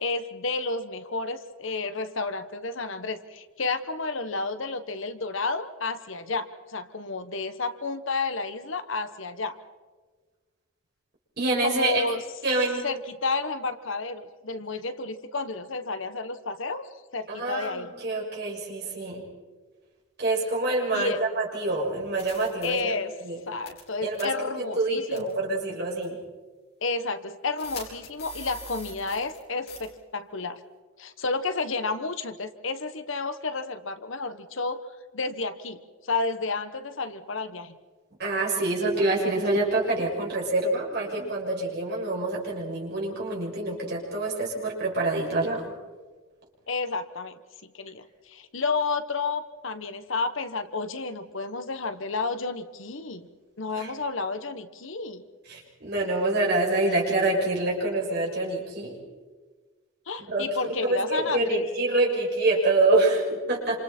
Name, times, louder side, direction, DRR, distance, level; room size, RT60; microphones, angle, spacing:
voice 1, 0.0-9.6 11.6-12.2 12.8-17.9 20.9-21.2 22.6-23.1 23.5-25.3 26.8-30.6 31.0-34.8 35.1-37.8 46.7-53.3 53.6-55.2 60.1-61.6, left 3 dB, 70° left, 11 dB, 1.3 m, -31 dB
voice 2, 11.4-12.0 12.4-12.8 17.3-19.2 20.2-22.9 23.2-23.4 24.0-26.2 38.2-45.7 53.7-53.9 55.5-59.0 60.3-63.8, right 2 dB, 50° right, -3 dB, 7.0 m, -26 dB
sound 1, 21.5-21.6 22.2-22.7 23.7-23.9 24.1-24.2 25.1-25.3 26.0-26.1 27.6-29.4 29.7-29.8, left 3 dB, 50° left, 4.7 m, -41 dB
27.5 x 27.5 x 4.5 m, 1.4 s
head